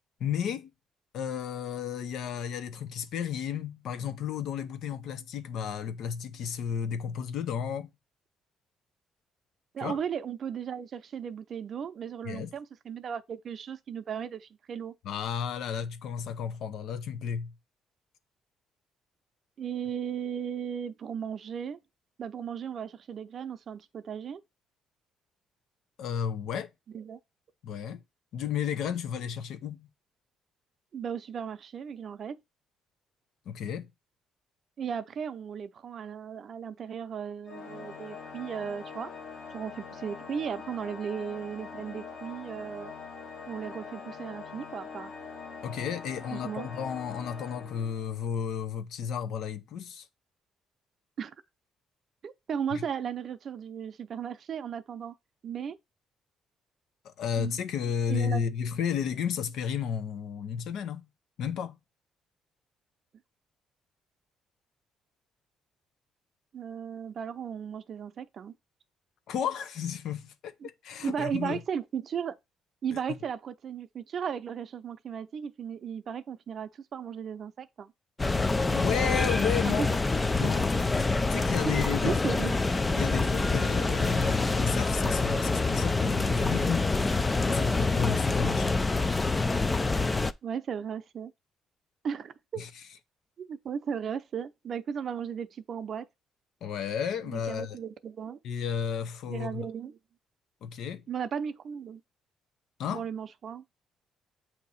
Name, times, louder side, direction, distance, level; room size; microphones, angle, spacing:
voice 1, 0.2-0.7 1.1-7.9 9.8-10.0 12.2-12.5 15.0-17.5 26.0-26.7 27.6-28.0 28.3-29.9 33.5-33.9 45.6-50.1 52.7-52.8 57.0-61.0 61.4-61.8 69.3-70.5 70.8-71.6 72.9-73.0 78.7-79.9 80.3-80.7 81.3-82.3 82.9-86.9 87.5-88.8 92.6-92.7 96.6-97.8 98.4-99.7 100.6-101.0 102.8-103.1, left 7 dB, 70° left, 0.7 m, -33 dB
voice 2, 9.7-14.9 19.6-21.8 22.2-24.4 26.9-27.2 30.9-32.4 34.8-39.1 39.5-42.9 43.5-45.1 46.3-46.7 51.2-51.3 52.2-55.1 55.4-55.8 57.4-57.5 58.1-58.4 66.5-68.5 70.6-70.7 71.0-72.4 72.8-77.9 79.6-79.9 80.4-80.6 81.7-82.5 90.4-91.3 92.0-92.6 93.4-96.1 97.2-98.4 99.3-100.0 101.1-102.0 102.9-103.6, right 7 dB, 45° right, 0.6 m, -36 dB
Organ, 37.5-48.3, left 5 dB, 50° left, 1.1 m, -43 dB
sound 1, 78.2-90.3, left 3 dB, 15° left, 0.4 m, -26 dB
8.5 x 2.8 x 4.1 m
cardioid pair, 135°, 0 cm